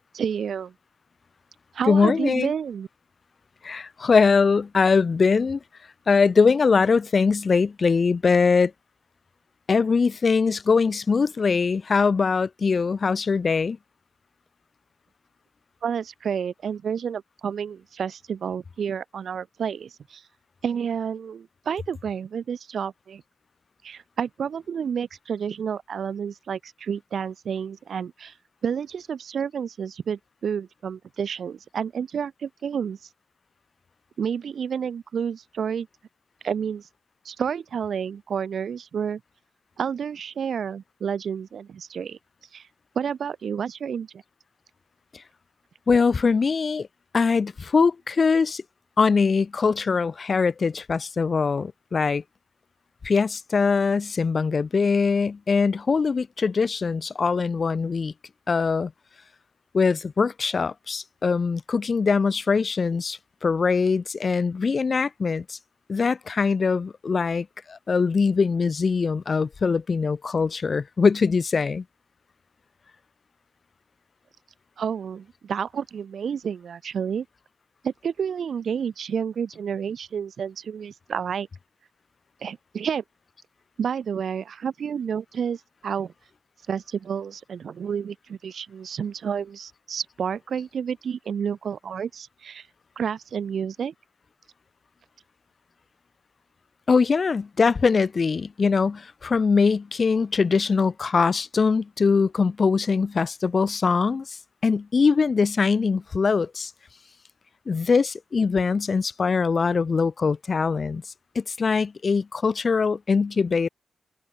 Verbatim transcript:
To you. How Good have you morning. been? Well, I've been uh, doing a lot of things lately, but everything's going smoothly. How about you? How's your day? Well, it's great. And there's an upcoming festival here on our place. And by the way, with this topic, I'd probably mix traditional elements like street dancings and religious observances with food competitions and interactive games. Maybe even include story, I mean, storytelling corners where elders share legends and history. What about you? What's your interest? Well, for me, I'd focus on a cultural heritage festival like Fiesta, Simbang Gabi, and Holy Week traditions all in one week. Uh, with workshops, um, cooking demonstrations, parades, and reenactments. That kind of like a living museum of Filipino culture. What would you say? Oh, that would be amazing, actually. It could really engage younger generations and tourists alike. Okay, by the way, have you noticed how festivals and Holy Week traditions sometimes spark creativity in local arts, crafts, and music? Oh, yeah, definitely. You know, from making traditional costume to composing festival songs and even designing floats. These events inspire a lot of local talents. It's like a cultural incubator.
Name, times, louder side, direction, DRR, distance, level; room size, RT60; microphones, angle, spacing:
voice 1, 0.1-0.7 1.7-2.9 15.8-20.2 20.6-23.2 23.8-28.3 28.6-33.0 34.2-35.9 36.4-36.8 37.3-39.2 39.8-42.2 42.5-42.7 43.0-44.1 74.8-77.3 77.8-81.5 82.4-83.0 83.8-86.1 86.7-92.7 93.0-93.9, right 7 dB, 65° right, 0.3 m, -30 dB
voice 2, 1.9-2.5 3.6-5.6 6.1-8.7 9.7-13.8 45.9-46.9 47.1-48.6 49.0-52.2 53.0-58.1 58.5-58.9 59.7-65.6 65.9-71.8 96.9-104.4 104.6-106.7 107.7-111.0 111.4-113.7, left 5 dB, 45° left, 0.3 m, -22 dB
open air
wide cardioid pair, 115°, 0 cm